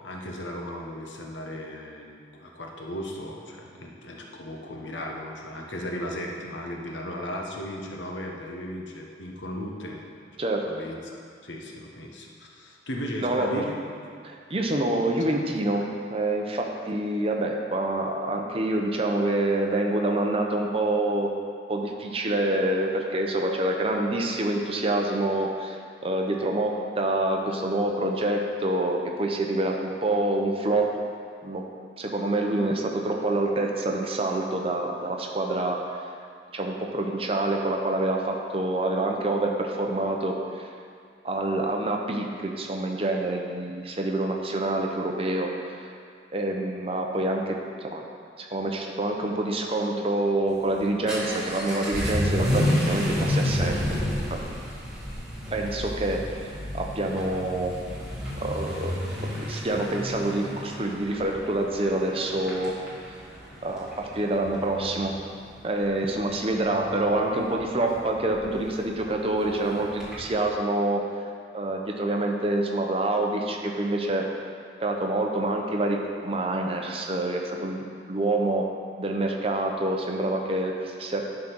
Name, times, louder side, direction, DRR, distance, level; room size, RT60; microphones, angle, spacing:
voice 1, 0.0-10.1 10.6-13.8 15.3-15.4, equal, 90° left, 0 dB, 1.1 m, -36 dB
voice 2, 13.2-13.7 14.2-15.8 16.1-21.3 21.7-25.8 26.0-31.0 31.4-31.6 32.0-36.1 36.5-40.7 41.2-45.9 46.3-47.6 47.8-48.0 48.4-54.0 54.3-54.4 55.5-57.8 58.4-59.0 59.2-62.7 63.6-65.1 65.6-71.0 71.5-74.3 74.8-78.7 79.0-81.2, right 1 dB, 30° right, 1 dB, 0.7 m, -27 dB
Vehicle / Accelerating revving vroom, 50.5-70.3, left 1 dB, 5° right, 2.2 m, -31 dB
11.0 x 3.9 x 6.1 m, 2.2 s
head